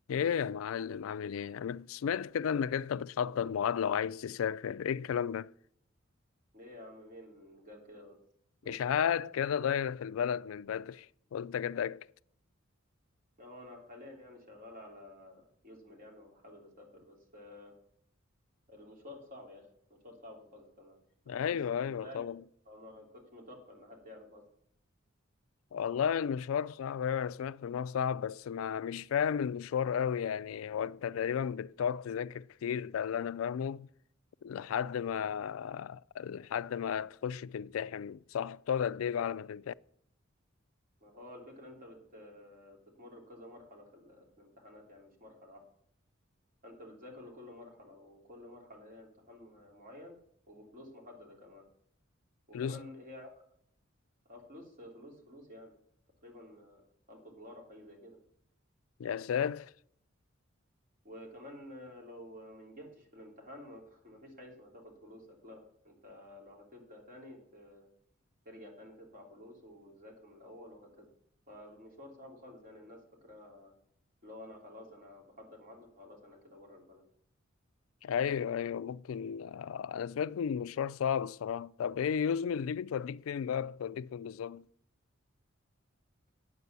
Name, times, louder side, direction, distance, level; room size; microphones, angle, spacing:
voice 1, 0.1-5.5 8.7-11.1 11.3-12.1 21.3-22.4 25.7-33.9 34.4-39.7 52.5-52.8 59.0-59.7 78.0-84.6, left 8 dB, 85° left, 0.3 m, -33 dB
voice 2, 6.5-8.2 8.6-9.1 13.4-17.7 18.7-19.7 20.0-21.0 21.2-22.3 22.6-24.4 41.0-45.6 46.6-50.2 50.5-51.6 52.5-53.3 54.3-55.7 56.2-56.8 57.1-58.2 61.0-67.9 68.4-71.1 71.5-73.7 74.2-77.0, left 1 dB, 45° right, 3.3 m, -51 dB
9.4 x 8.0 x 6.8 m
head